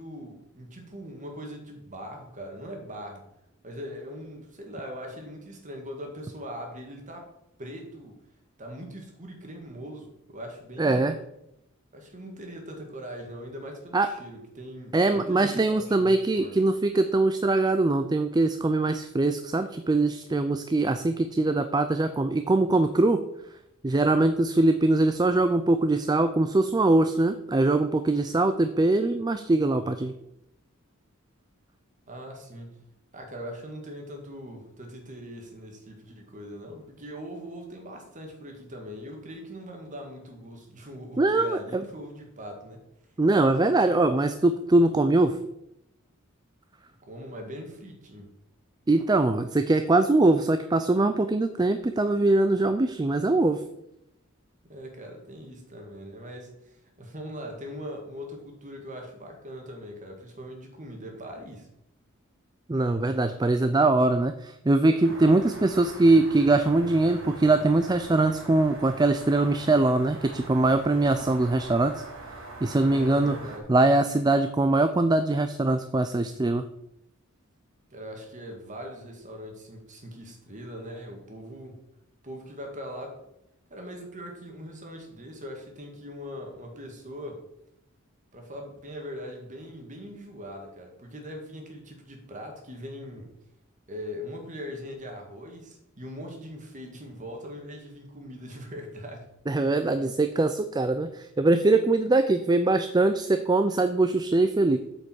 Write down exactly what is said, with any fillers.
Tipo, uma coisa de barro, cara. Não é barro, mas é, é um, sei lá, eu acho ele muito estranho. Quando a pessoa abre ele, ele tá preto, tá muito escuro e cremoso. Eu acho bem. É. Acho que não teria tanta coragem, não, ainda mais pelo Ah, cheiro, que tem é, muita mas tem gente uns que também que, que não fica tão estragado, não. Tem um que eles comem mais fresco, sabe? Tipo, eles tem alguns que assim que tira da pata já come. E como come cru, geralmente os filipinos eles só jogam um pouco de sal, como se fosse uma ostra, né? Aí joga um pouquinho de sal, tempero e mastiga lá o patinho. Ah, sim. Ah, cara, eu acho que eu não teria tanto, tanto interesse nesse tipo de coisa, não. Porque ovo, ovo tem bastante por aqui também. Eu creio que não vai mudar muito o gosto de um ovo de Não, galinha é, pro ovo de pato, né? não, é verdade. Ó, mas tu, tu não come ovo? Como, mas bem fritinho. Então, isso aqui é quase um ovo, só que passou mais um pouquinho do tempo e tava virando já um bichinho, mas é um ovo. É, cara, tem isso também, né? Mas, vamos lá, tem uma, uma outra cultura que eu acho bacana também, cara, principalmente de comida, é Paris. Não, verdade, Paris é da hora, né? Eu vejo que tem muitas pessoas que, que gastam muito dinheiro porque lá tem muitos restaurantes com, com aquela estrela Michelin, né? Que é tipo a maior premiação dos restaurantes. E se eu não me engano, É, lá é a cidade com a maior quantidade de restaurantes com essa estrela. cara, eu acho que é vários restaurantes cinco, cinco estrelas, né? O povo, o povo que vai pra lá. Cara, mas o pior é que um restaurante desse, eu acho que tem que ir uma, uma pessoa, pra falar bem a verdade, bem, bem enjoada, cara. Porque deve vir aquele tipo de prato que vem é, uma colherzinha de arroz e um monte de enfeite em volta, ao invés de vir comida de verdade. É verdade, isso aí cansa o cara, né? Eu prefiro a comida daqui, que vem bastante, você come, sai de bucho cheio e feliz.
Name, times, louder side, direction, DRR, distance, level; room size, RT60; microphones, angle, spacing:
voice 1, 0.0-3.2 3.6-7.3 7.6-8.2 8.6-11.1 11.9-16.6 32.1-32.8 33.1-42.8 47.0-48.3 54.7-61.7 72.9-73.6 77.9-81.8 82.2-83.2 83.7-87.4 88.3-93.4 93.9-99.3, equal, 35° right, 2 dB, 2.0 m, -41 dB
voice 2, 10.8-11.2 13.9-14.1 14.9-23.2 23.8-30.1 41.2-41.8 43.2-45.4 48.9-53.6 62.7-72.0 72.6-73.4 73.7-76.6 99.5-104.8, right 2 dB, 20° right, 9 dB, 0.4 m, -22 dB
sound 1, 65.0-73.6, right 2 dB, 70° right, 2.2 m, -43 dB
8.3 x 5.2 x 6.3 m, 0.81 s
head